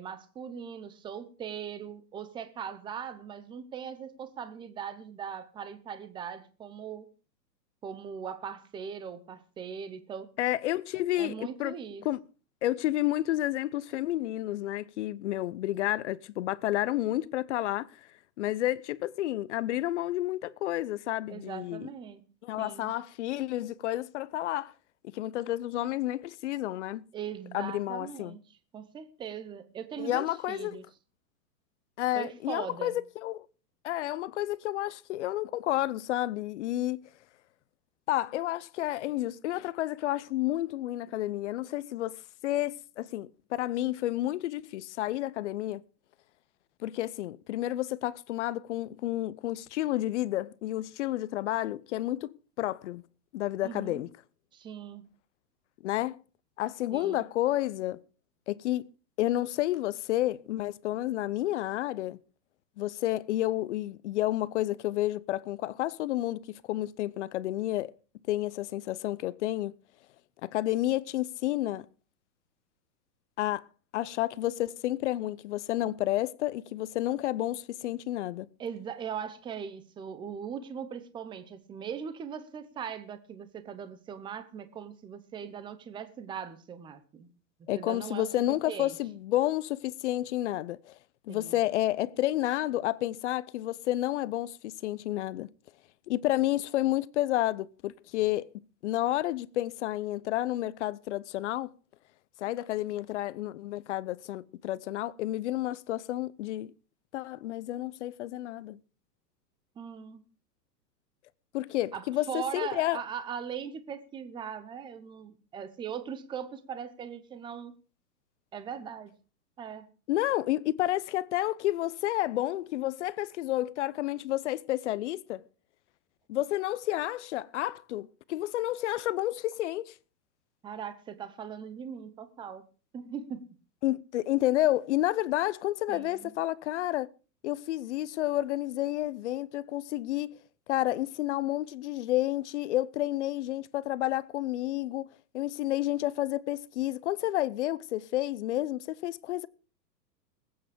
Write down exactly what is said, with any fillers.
masculino, solteiro, ou se é casado, mas não tem as responsabilidades da parentalidade como, como a parceira ou parceiro. Então, é, eu tive, é muito pro, isso. Com, eu tive muitos exemplos femininos, né, que, meu, brigaram, tipo, batalharam muito para estar lá, mas é tipo assim, abriram mão de muita coisa, sabe? Exatamente. De, em relação Sim. a filhos e coisas para estar lá. E que muitas vezes os homens nem precisam, né? Exatamente. Abrir mão assim. Com certeza. Eu tenho e é uma coisa filhos. É, e é uma coisa que eu é uma coisa que eu acho que eu não concordo, sabe? E tá, eu acho que é injusto. E outra coisa que eu acho muito ruim na academia, não sei se vocês, assim, para mim foi muito difícil sair da academia, porque assim, primeiro você tá acostumado com, com, com um estilo de vida e um estilo de trabalho que é muito próprio da vida uhum. acadêmica. Sim. Né? A segunda Sim. coisa é que eu não sei você, mas pelo menos na minha área, você, e, eu, e, e é uma coisa que eu vejo para quase todo mundo que ficou muito tempo na academia, tem essa sensação que eu tenho, a academia te ensina a achar que você sempre é ruim, que você não presta e que você nunca é bom o suficiente em nada. Exa- eu acho que é isso. O último, principalmente, assim, mesmo que você saiba que você está dando o seu máximo, é como se você ainda não tivesse dado o seu máximo. Você é como se você é nunca fosse bom o suficiente em nada. Sim. Você é, é treinado a pensar que você não é bom o suficiente em nada. E para mim isso foi muito pesado, porque na hora de pensar em entrar no mercado tradicional, sair da academia e entrar no mercado tradicional, eu me vi numa situação de, tá, mas eu não sei fazer nada. Hum. Por quê? Porque você Fora, sempre é... a, a, além de pesquisar, né? Eu não, assim, outros campos parece que a gente não... É verdade. É. Não, e, e parece que até o que você é bom, que você pesquisou, que teoricamente você é especialista, você não se acha apto, porque você não se acha bom o suficiente. Caraca, você tá falando de mim, total. Ent- entendeu? E na verdade, quando você vai ver, você fala, cara, eu fiz isso, eu organizei evento, eu consegui, cara, ensinar um monte de gente, eu treinei gente para trabalhar comigo, eu ensinei gente a fazer pesquisa. Quando você vai ver o que você fez mesmo, você fez coisa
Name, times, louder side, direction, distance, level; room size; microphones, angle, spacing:
voice 1, 0.0-7.1 7.8-10.3 11.2-12.0 21.3-22.2 22.6-22.9 27.1-30.8 32.1-33.0 53.6-54.0 54.5-55.0 56.9-57.3 78.6-87.3 87.7-88.3 88.7-89.0 91.3-91.6 109.8-110.2 111.9-117.7 118.5-119.1 119.6-119.9 130.6-132.6 132.9-133.5 135.9-136.3, right 7 dB, 10° right, 0.8 m, -40 dB
voice 2, 10.4-11.3 11.6-11.8 12.0-12.2 12.6-17.9 18.4-21.9 22.4-24.7 25.1-27.0 27.5-28.4 30.0-30.8 32.0-33.5 33.8-37.0 38.1-42.2 42.4-45.8 46.8-53.0 53.3-54.1 55.8-56.2 56.6-58.0 58.5-58.8 59.2-62.2 62.8-66.4 66.7-67.9 68.3-69.8 70.4-71.9 73.4-73.7 73.9-78.5 87.7-91.0 91.3-95.5 96.1-98.5 98.8-101.7 102.4-106.7 107.1-108.8 111.5-113.0 120.1-125.4 126.3-129.9 133.8-137.1 137.4-140.3 140.7-145.1 145.3-149.5, left 15 dB, 45° left, 0.7 m, -30 dB
20.0 x 8.8 x 5.1 m
hypercardioid pair, 150°, 50 cm